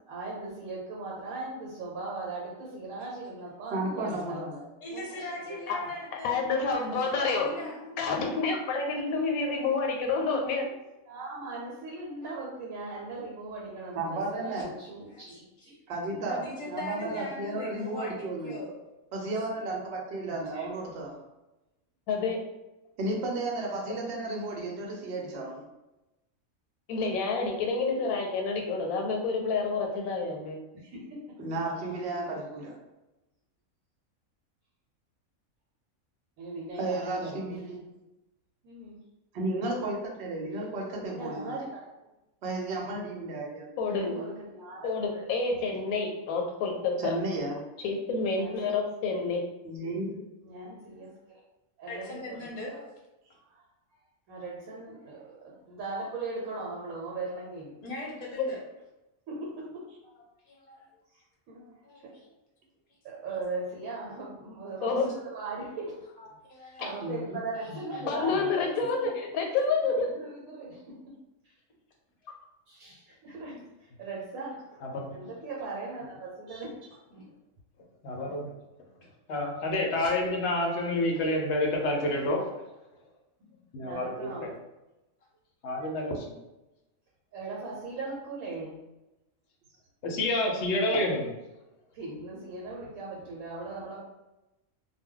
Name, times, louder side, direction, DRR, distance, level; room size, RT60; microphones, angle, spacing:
voice 1, 0.1-4.4 4.9-5.9 7.3-8.1 9.1-9.2 9.7-9.8 11.1-15.8 16.0-16.5 17.0-17.3 20.2-21.1 30.7-31.4 36.4-37.8 38.6-39.0 40.9-42.1 43.9-45.3 48.3-48.8 50.4-51.4 51.8-52.8 53.3-53.6 54.3-57.8 59.3-59.9 61.1-62.1 63.0-66.1 66.6-69.1 69.8-71.1 72.7-74.8 75.1-76.8 83.8-84.6 87.3-88.9 91.9-94.0, right 3 dB, 75° right, -3 dB, 1.1 m, -39 dB
voice 2, 3.7-4.6 13.9-14.7 15.9-16.4 16.7-18.6 19.1-21.2 23.0-25.6 31.4-32.7 36.8-38.0 39.3-41.5 42.4-43.8 47.0-47.7 49.6-50.2 67.0-67.4 68.0-68.5 68.8-68.9 76.5-76.6, right 2 dB, 60° right, -1 dB, 0.8 m, -33 dB
voice 3, 4.8-6.4 6.7-7.8 8.9-9.1 12.2-12.3 15.1-15.4 16.3-18.8 51.9-52.7 57.8-58.6 60.5-60.9 61.8-62.3 66.2-66.9 67.7-67.8 77.1-77.3 80.0-80.1 85.8-85.9, left 2 dB, 35° left, -4 dB, 0.7 m, -40 dB
voice 4, 6.2-7.5 8.0-10.7 22.1-22.4 26.9-30.6 43.8-44.2 44.8-47.1 47.8-49.4 58.4-58.5 64.8-65.1 66.8-66.9 68.1-70.1, left 4 dB, 90° left, 2 dB, 1.0 m, -28 dB
voice 5, 78.0-78.4 79.3-82.5 83.7-84.5 85.6-86.4 90.0-91.4, left 1 dB, 65° left, 0 dB, 0.8 m, -28 dB
2.2 x 2.2 x 3.6 m, 0.98 s
omnidirectional pair, 1.5 m